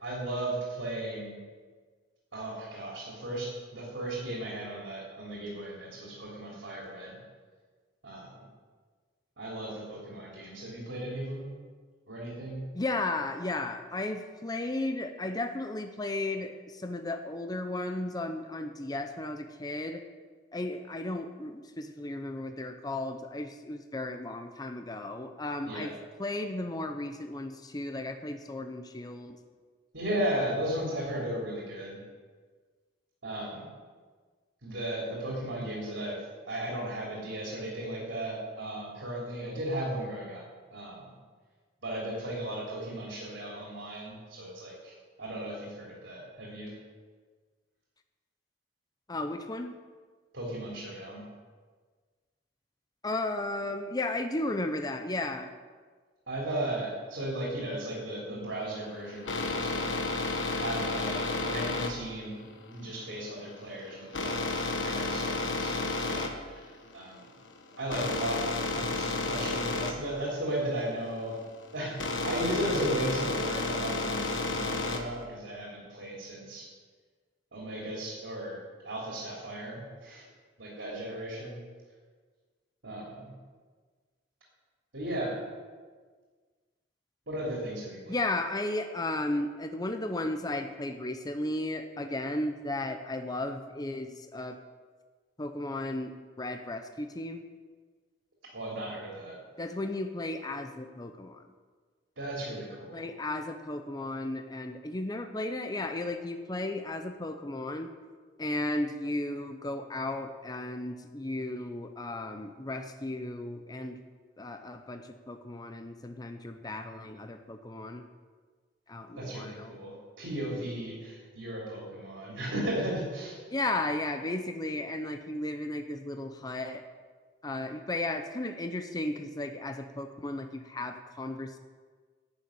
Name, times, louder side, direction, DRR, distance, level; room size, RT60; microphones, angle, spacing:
voice 1, 0.0-1.4 2.3-7.2 8.0-8.4 9.4-11.5 12.1-12.6 25.6-25.9 29.9-32.0 33.2-33.7 34.6-36.2 36.5-40.4 40.7-41.1 41.8-44.9 45.2-46.7 50.3-51.2 56.3-59.9 60.5-62.4 62.7-64.4 64.7-67.2 67.8-68.4 68.7-71.4 71.7-76.7 77.5-78.6 78.8-80.2 80.6-81.6 82.8-83.3 84.9-85.4 87.3-88.2 98.5-99.4 102.2-103.0 119.2-123.4, right 1 dB, 85° right, -4 dB, 3.4 m, -36 dB
voice 2, 12.7-20.0 20.5-29.4 49.1-49.7 53.0-55.5 88.1-94.6 95.4-97.4 99.6-101.4 102.9-107.9 108.4-114.0 114.4-118.0 118.9-119.8 123.5-126.8 127.4-131.6, left 2 dB, 20° left, 6 dB, 0.7 m, -35 dB
sound 1, 58.6-75.2, left 3 dB, 80° left, 1.3 m, -32 dB
11.0 x 6.8 x 9.0 m, 1.5 s
head